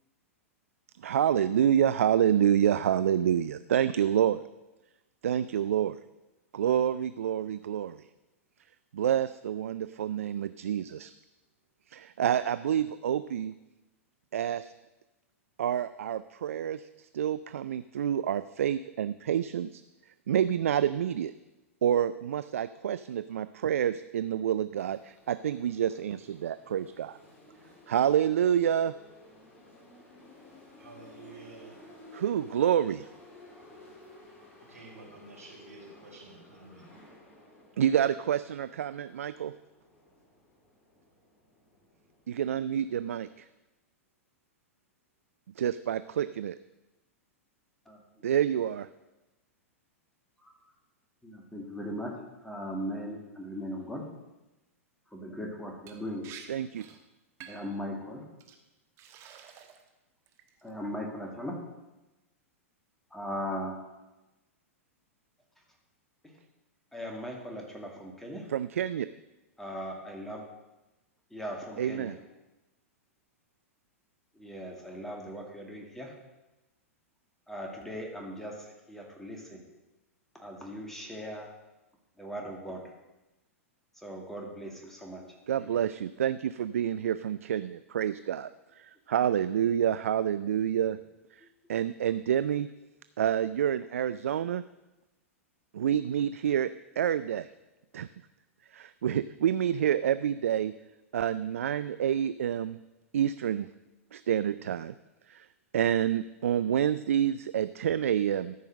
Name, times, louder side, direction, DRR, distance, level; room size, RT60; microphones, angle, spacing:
voice 1, 1.0-4.4 5.2-6.0 6.5-8.1 8.9-11.1 11.9-13.5 14.3-14.7 15.6-19.8 20.3-21.3 21.8-27.2 27.9-28.9 32.1-33.1 37.8-39.5 42.3-43.3 45.6-46.5 48.2-48.9 56.5-56.8 68.5-69.1 71.8-72.2 85.5-91.0 91.3-91.4 91.7-92.7 93.2-94.6 95.7-97.5 97.9-98.1 98.7-100.7 101.1-102.8 103.1-103.7 104.1-104.9 105.3-105.5 105.7-108.5, right 9 dB, 70° right, 13 dB, 0.3 m, -28 dB
Tbilisi Metro Station, 24.8-43.4, left 2 dB, 20° left, 3.9 m, -55 dB
voice 2, 30.8-31.7 34.7-36.9, right 3 dB, 85° right, -4 dB, 4.5 m, -50 dB
voice 3, 51.2-52.1 52.4-54.0 55.1-56.3 57.5-58.2 60.6-61.6 63.1-63.8 66.9-68.5 69.6-70.4 71.3-72.1 74.3-76.1 77.5-79.6 80.3-81.5 82.2-82.8 83.9-85.2 85.6-85.8, equal, 5° left, 0 dB, 2.1 m, -39 dB
Liquid, 55.9-56.0 56.2-56.5 56.7-57.0 57.4-57.7 58.4-58.6 59.0-59.9 60.3-60.7, right 9 dB, 35° right, 1.3 m, -49 dB
13.0 x 5.6 x 6.3 m, 1.0 s
figure-of-eight pair, 100°, 8 cm